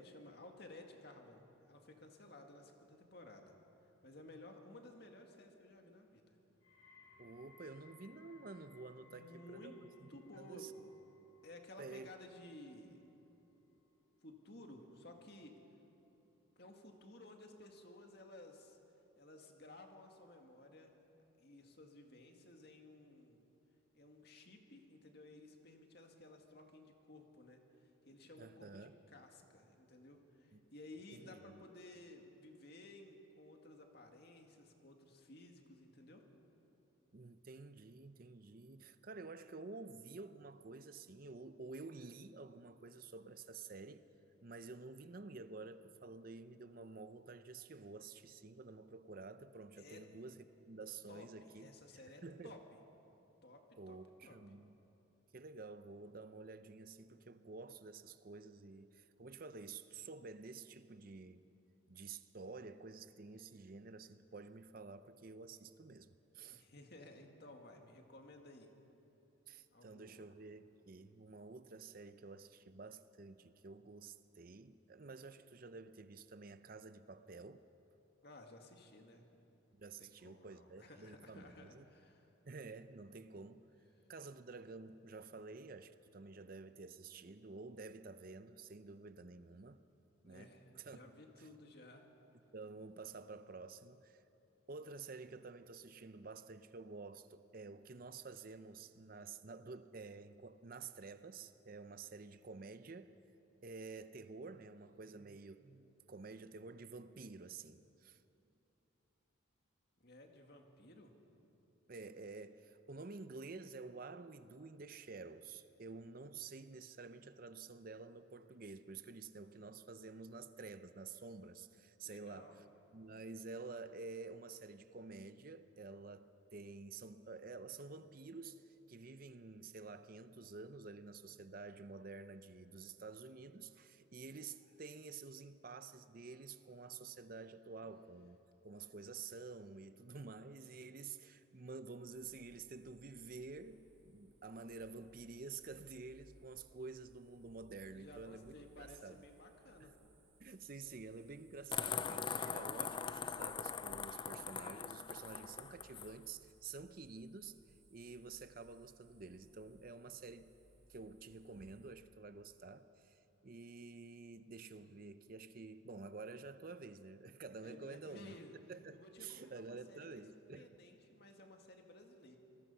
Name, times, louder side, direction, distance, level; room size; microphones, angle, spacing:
voice 1, 0.0-3.6 4.0-6.3 9.0-9.8 10.1-10.9 11.4-13.0 14.2-15.6 16.6-18.8 19.2-21.0 21.4-23.5 23.9-36.2 49.8-50.0 51.1-52.6 53.4-54.4 66.5-68.7 69.7-70.3 78.2-79.2 80.0-82.3 84.0-84.1 90.2-92.1 110.0-111.1 122.0-122.6 147.9-150.1 167.6-168.5 168.9-170.1 170.3-172.4, left 1 dB, 55° left, 2.0 m, -56 dB
sound 1, 6.6-17.7 18.0-18.6 19.3-19.4, left 4 dB, 70° left, 6.2 m, -68 dB
voice 2, 7.2-9.7 10.0-10.1 10.4-10.7 11.8-12.1 28.4-28.9 30.5-30.6 31.1-31.6 37.1-44.0 44.4-51.7 52.2-52.6 53.8-54.8 55.3-61.4 61.9-66.6 69.5-77.6 79.7-81.9 82.5-83.7 84.1-89.8 90.2-91.5 92.5-94.2 94.7-103.1 103.6-108.2 111.9-122.6 122.9-138.4 138.6-149.2 149.8-149.9 150.4-157.6 157.9-160.5 160.9-168.4 168.7-170.7, right 4 dB, 45° right, 0.6 m, -51 dB
sound 2, 142.1-161.9, right 1 dB, 75° right, 6.4 m, -69 dB
sound 3, 151.7-156.1, left 6 dB, 25° left, 0.4 m, -41 dB
26.5 x 19.5 x 5.6 m
head